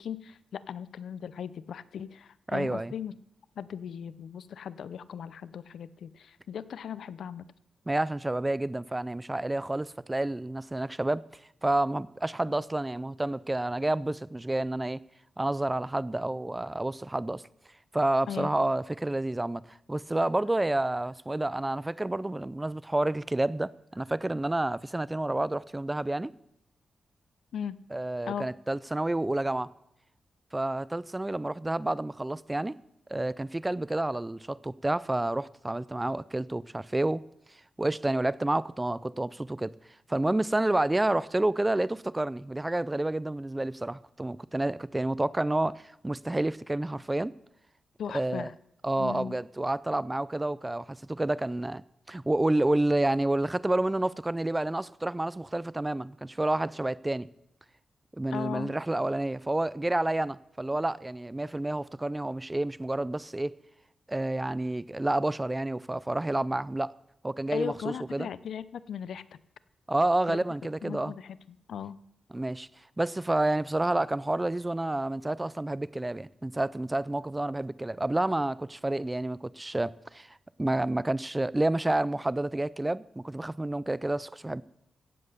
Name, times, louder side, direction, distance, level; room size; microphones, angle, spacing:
voice 1, 0.0-3.1 3.6-7.4 18.3-18.5 27.5-27.8 28.3-28.5 48.0-48.5 49.0-49.3 58.3-58.7 67.5-69.4 70.3-70.4 70.8-72.0, left 8 dB, 80° left, 0.5 m, -38 dB
voice 2, 2.5-2.9 7.9-11.2 11.6-15.0 15.4-17.4 17.9-26.3 27.9-29.7 30.5-32.8 33.1-37.2 37.8-39.7 40.1-47.3 48.1-48.5 48.8-57.3 58.2-63.5 64.1-66.9 67.2-68.3 69.9-71.1 72.3-72.7 73.0-84.6, right 1 dB, 15° right, 0.4 m, -29 dB
16.0 x 7.7 x 6.7 m
wide cardioid pair, 110°, 0 cm